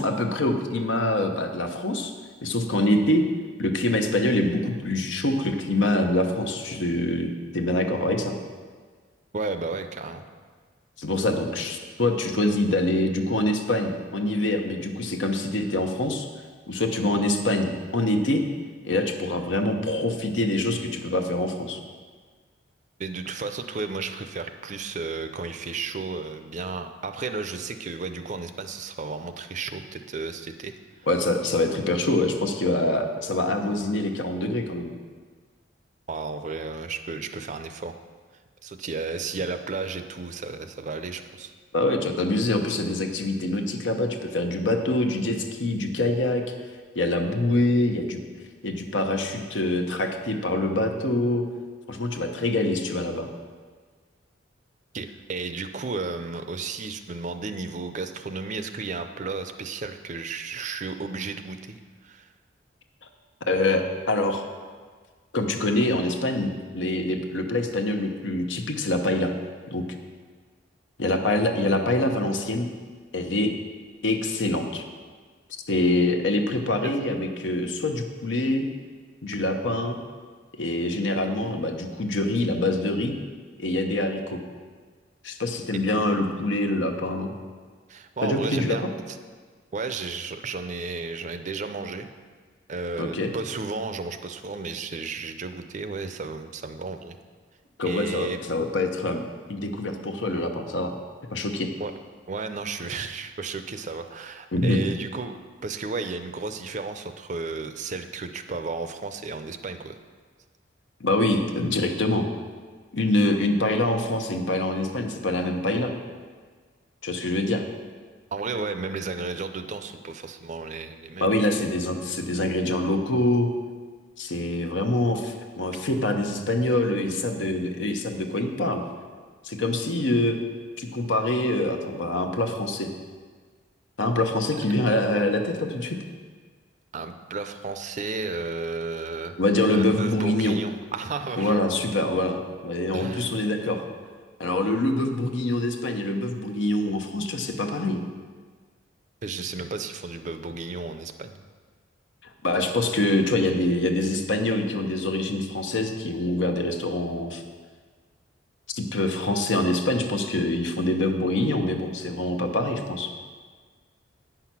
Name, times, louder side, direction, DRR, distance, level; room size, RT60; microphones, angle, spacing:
voice 1, 0.0-2.1 2.4-3.2 3.6-8.3 11.0-16.3 16.7-18.4 18.8-21.8 31.1-34.9 41.7-46.4 46.9-48.2 48.6-51.4 51.9-53.3 63.5-64.4 65.3-69.3 69.7-69.8 71.0-72.7 73.1-73.5 74.0-74.9 75.7-78.7 79.2-80.0 80.6-83.2 83.6-84.4 85.2-87.3 88.2-88.8 93.0-93.3 97.8-99.2 99.5-100.9 101.3-101.7 104.5-104.8 111.0-112.3 112.9-115.9 117.0-117.6 121.2-123.5 124.2-128.8 129.4-130.4 130.8-132.9 134.0-136.0 139.4-140.6 141.4-143.8 144.4-148.0 152.4-157.4 158.7-163.1, left 1 dB, 80° left, 5 dB, 0.9 m, -25 dB
voice 2, 9.3-10.3 23.0-30.7 36.1-37.9 38.6-41.5 54.9-61.8 62.0-62.3 76.8-76.9 87.9-88.8 89.1-89.2 89.7-92.1 92.7-97.2 97.8-98.4 101.8-101.9 102.3-105.3 105.6-110.0 118.3-121.3 136.9-139.4 139.7-141.6 142.9-143.4 149.2-151.3, right 4 dB, 40° right, 9 dB, 0.5 m, -33 dB
9.1 x 5.9 x 6.0 m, 1.5 s
head